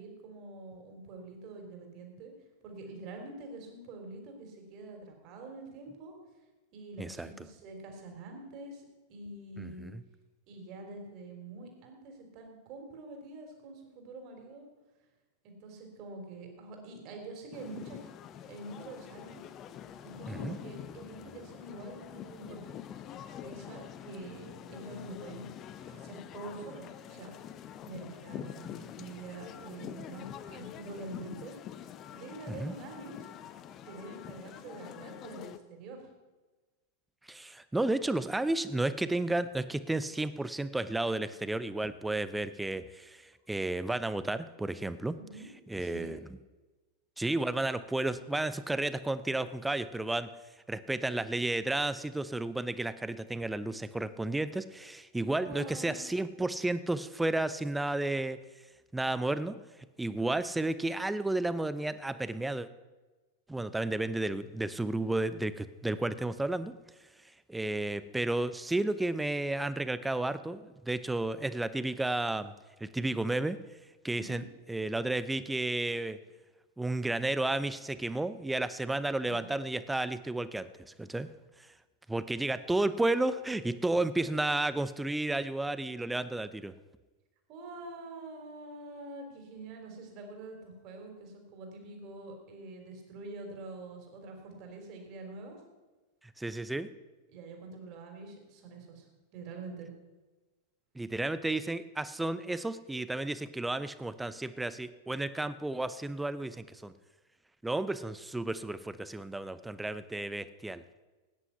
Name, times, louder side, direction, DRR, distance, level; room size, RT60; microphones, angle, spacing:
voice 1, 0.0-2.3 2.6-6.1 6.7-8.8 9.1-9.9 10.5-14.7 15.4-18.1 18.5-19.4 20.0-22.8 23.4-25.6 25.9-27.3 27.8-31.6 32.1-33.1 33.8-36.1 45.2-45.5 45.8-46.1 55.4-56.0 74.2-74.5 79.2-79.6 87.5-95.6 97.3-99.1 99.3-99.9, right 3 dB, 40° right, 3 dB, 3.6 m, -46 dB
voice 2, 7.0-7.5 9.6-10.0 20.3-20.6 32.5-32.7 37.2-45.2 45.7-46.3 47.2-50.3 50.7-58.4 58.9-62.7 63.5-66.7 67.2-72.5 72.8-73.6 74.0-76.2 76.8-81.3 81.6-81.7 82.1-86.7 96.2-96.9 100.9-106.9 107.6-110.8, right 2 dB, 5° right, 14 dB, 0.7 m, -32 dB
sound 1, 17.5-35.6, left 10 dB, 30° left, 0.8 m, -46 dB
17.5 x 9.8 x 5.7 m, 1.2 s
figure-of-eight pair, 90°, 0 cm